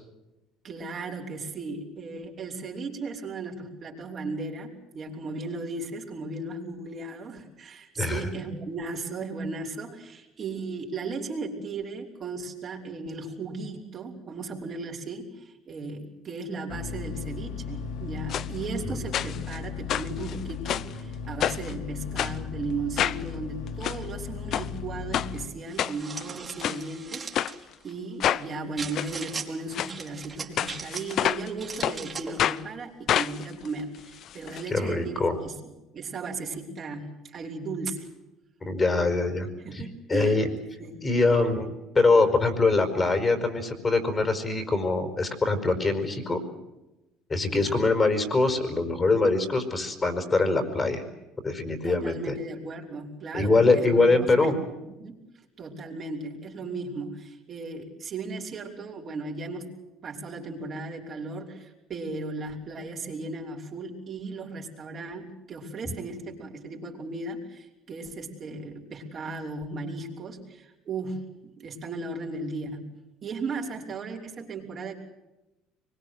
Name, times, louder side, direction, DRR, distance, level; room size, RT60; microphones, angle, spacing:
voice 1, 0.6-38.1 39.6-40.4 40.8-41.1 47.4-47.8 51.8-55.2 55.6-59.7 60.0-72.9 73.2-75.0, right 3 dB, 45° right, -1 dB, 5.5 m, -36 dB
voice 2, 8.0-8.3 18.9-19.0 34.7-35.4 38.6-39.5 40.1-40.5 41.0-46.4 47.3-51.0 51.4-52.2 53.3-54.5, left 3 dB, 25° left, 8 dB, 5.4 m, -23 dB
sound 1, 16.7-25.5, left 7 dB, 70° left, 3.4 m, -36 dB
sound 2, 18.3-18.5 19.1-19.6 19.9-20.9 21.4-21.7 22.2-22.4 23.0-23.2 23.7-24.0 24.5-24.7 25.1-25.3 25.8-26.2 26.6-26.8 27.3-27.5 28.2-28.4 28.9-29.1 29.7-29.9 30.6-31.5 31.8-32.0 32.4-32.6 33.1-34.6 34.9-35.0 35.2-35.3, left 10 dB, 55° left, 0.8 m, -27 dB
sound 3, 25.7-27.6 28.8-29.5 29.9-31.3 31.6-32.4, right 5 dB, 30° right, 4.9 m, -39 dB
24.5 x 23.0 x 8.0 m, 0.98 s
hypercardioid pair, 65°, 0 cm